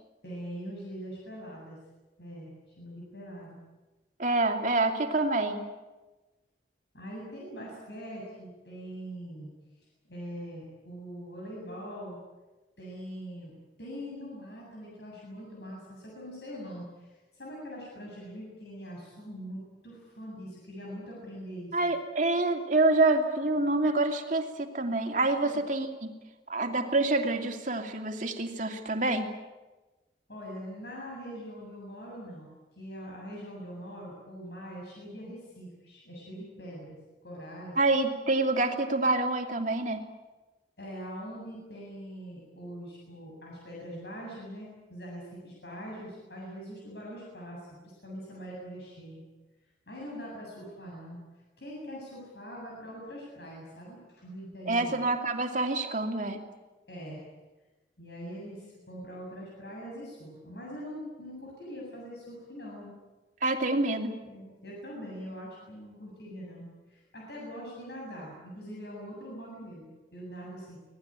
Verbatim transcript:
Tem os Dias das Peladas. É, time liberado. É, é, aqui também. Aí tem basquete, tem é, o voleibol, tem, tem no mar também, que eu acho muito massa, só que eu não sei o nome. Sabe aquelas pranchas bem pequenininhas? Eu sou muito fã disso, queria muito aprender Ai, isso. é, eu já vi o nome, agora esqueci também. Aí você tem a da prancha grande, o surf. Vocês têm surf também? Olha, na região onde eu moro, não, que a, a região onde eu moro, o mar é cheio de arrecifes, é cheio de pedras, corais. Aí tem lugar que tem tubarão aí também, né? É onde tem os, o- as pedras baixas, né? Os arrecifes baixos, às vezes os tubarões passam, principalmente se a maré estiver cheia. Aí não dá para surfar, não. Quem quer surfar vai para outras praias, sabe? Do Essa interior. não acaba se arriscando, é. É. E aí eles vão para outras praias e surfam. Mas eu não, não curtiria fazer surf, não. Ah, eu tenho medo. Eu também, eu acho que eu não curtiria, não. Até gosto de nadar. Inclusive, é um outro hobby meu. Eu nado assim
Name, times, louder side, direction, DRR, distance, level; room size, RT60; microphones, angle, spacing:
voice 1, 0.2-1.8 2.2-2.5 2.8-3.6 6.9-9.5 10.1-12.2 12.8-13.5 13.8-21.8 25.4-25.6 30.3-32.5 32.8-37.0 37.2-37.8 40.8-49.2 49.9-51.2 51.6-55.0 56.9-57.3 58.0-62.9 64.2-70.8, equal, 65° left, -3 dB, 7.9 m, -42 dB
voice 2, 4.2-5.6 21.7-26.1 26.5-29.3 37.8-40.0 54.7-56.4 63.4-64.2, right 2 dB, 45° right, 4 dB, 2.7 m, -27 dB
25.5 x 18.5 x 9.0 m, 1.1 s
head